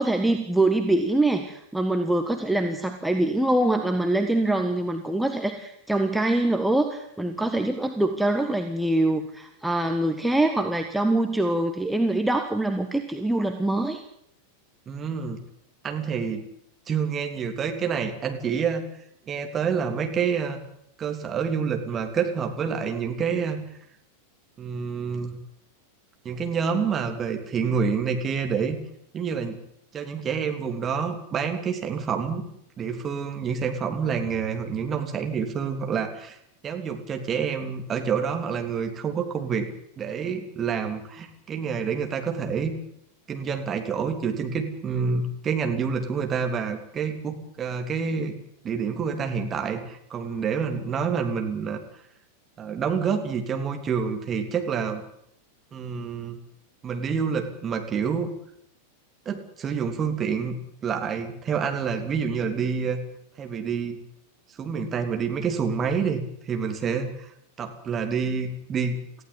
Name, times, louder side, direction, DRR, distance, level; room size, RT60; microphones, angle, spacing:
voice 1, 0.0-14.0, right 1 dB, 5° right, 4 dB, 1.7 m, -24 dB
voice 2, 14.9-15.4 15.8-16.4 16.9-18.9 19.3-20.6 21.0-23.6 24.6-25.4 26.2-28.8 29.1-29.6 29.9-32.4 32.8-36.4 36.6-39.7 40.0-42.7 43.3-48.3 48.6-51.8 52.6-55.0 55.7-56.4 56.8-58.3 59.2-60.6 60.8-63.0 63.4-64.0 64.6-67.3 67.6-69.2, right 6 dB, 25° right, 5 dB, 3.2 m, -28 dB
19.0 x 15.0 x 9.9 m, 0.74 s
figure-of-eight pair, 90°, 0 cm